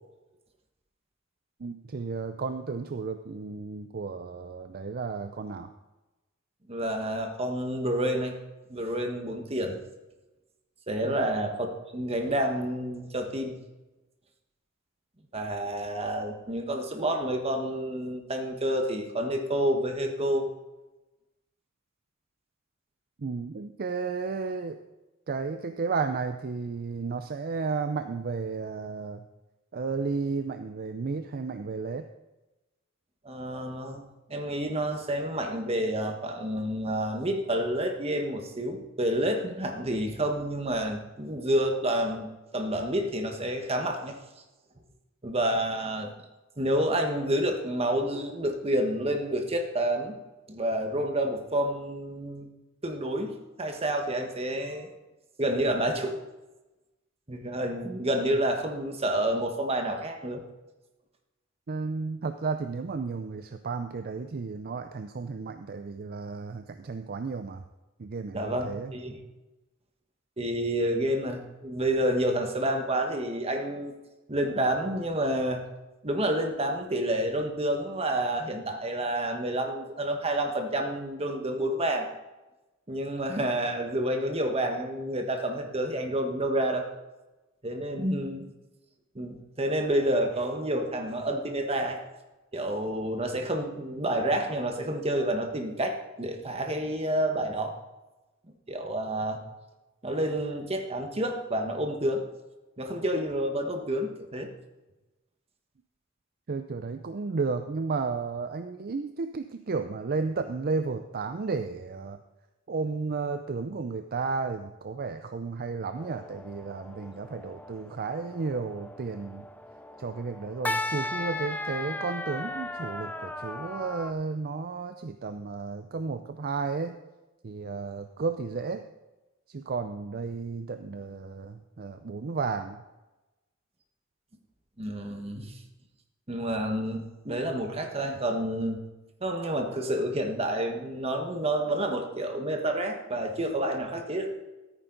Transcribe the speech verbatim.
Thì ờ, con tướng chủ lực ừ, của đấy là con nào? Là con Brain ấy, Brain bốn tiền sẽ Ừ. là con gánh đam cho team, và những con support mấy con tanker thì có Neko với Heko. Ừ. Cái cái cái cái bài này thì nó sẽ mạnh về ờ, early, mạnh về mid hay mạnh về late? Ờ, em nghĩ nó sẽ mạnh về à, khoảng à, mid và late game một xíu. Về late hẳn thì không, nhưng mà dựa toàn tầm đoạn mid thì nó sẽ khá mạnh nhé. Và nếu anh giữ được máu, giữ được tiền, lên được chết tán và roll ra một form tương đối hai sao thì anh sẽ gần như là bá chủ, gần, gần như là không sợ một phong bài nào khác nữa. Ừ, thật ra thì nếu mà nhiều người spam cái đấy thì nó lại thành không thành mạnh, tại vì là cạnh tranh quá nhiều mà, cái game này nó Dạ như vâng, thế. thì thì game mà bây giờ nhiều thằng spam quá thì anh lên tám, nhưng mà đúng là lên tám tỷ lệ rôn tướng là hiện tại là mười lăm hai lăm phần trăm rôn tướng bốn vàng, nhưng mà dù anh có nhiều vàng người ta cầm hết tướng thì anh rôn đâu ra đâu. Thế nên thế nên bây giờ có nhiều thằng nó anti meta, kiểu nó sẽ không bài rác nhưng nó sẽ không chơi và nó tìm cách để phá cái ờ, bài đó, kiểu uh, nó lên chết tám trước và nó ôm tướng, nó không chơi nhưng nó vẫn ôm tướng kiểu thế. Chơi kiểu đấy cũng được, nhưng mà anh nghĩ cái cái cái kiểu mà lên tận level tám để ờ, ôm ờ, tướng của người ta thì có vẻ không hay lắm nhỉ, tại vì là mình đã phải đầu tư khá nhiều tiền cho cái việc đấy rồi, trừ khi là cái cái con tướng chủ lực của chú ờ, nó chỉ tầm ờ, cấp một cấp hai ấy, thì ờ, cướp thì dễ, chứ còn đây tận uh, bốn vàng. Ừm, nhưng mà đấy là một cách thôi, còn không, nhưng mà thực sự hiện tại nó nó vẫn là một kiểu meta rác và chưa có bài nào khắc chế được.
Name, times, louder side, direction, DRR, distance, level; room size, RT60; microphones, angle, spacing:
voice 1, 1.6-5.7 11.0-11.3 23.2-24.8 25.3-29.3 29.7-32.1 61.7-67.6 68.0-68.9 106.5-112.2 112.7-119.5 120.0-127.0 127.4-128.8 129.5-132.8, right 4 dB, 45° right, 8 dB, 0.5 m, -33 dB
voice 2, 6.7-8.4 8.7-9.8 10.9-13.6 15.3-20.5 33.2-34.0 34.3-44.2 45.2-46.1 46.6-50.1 50.5-52.5 52.8-54.9 55.4-56.2 57.3-60.4 68.3-69.2 70.4-73.9 74.3-75.6 76.0-82.1 82.9-86.9 87.6-88.5 89.1-92.0 92.5-97.7 98.7-99.4 100.0-102.2 102.8-104.5 134.8-135.5 136.3-138.8 139.2-144.3, right 1 dB, 30° right, 4 dB, 1.4 m, -29 dB
sound 1, 115.9-124.1, left 2 dB, 10° left, 0.5 m, -37 dB
14.0 x 9.1 x 4.0 m, 1.1 s
head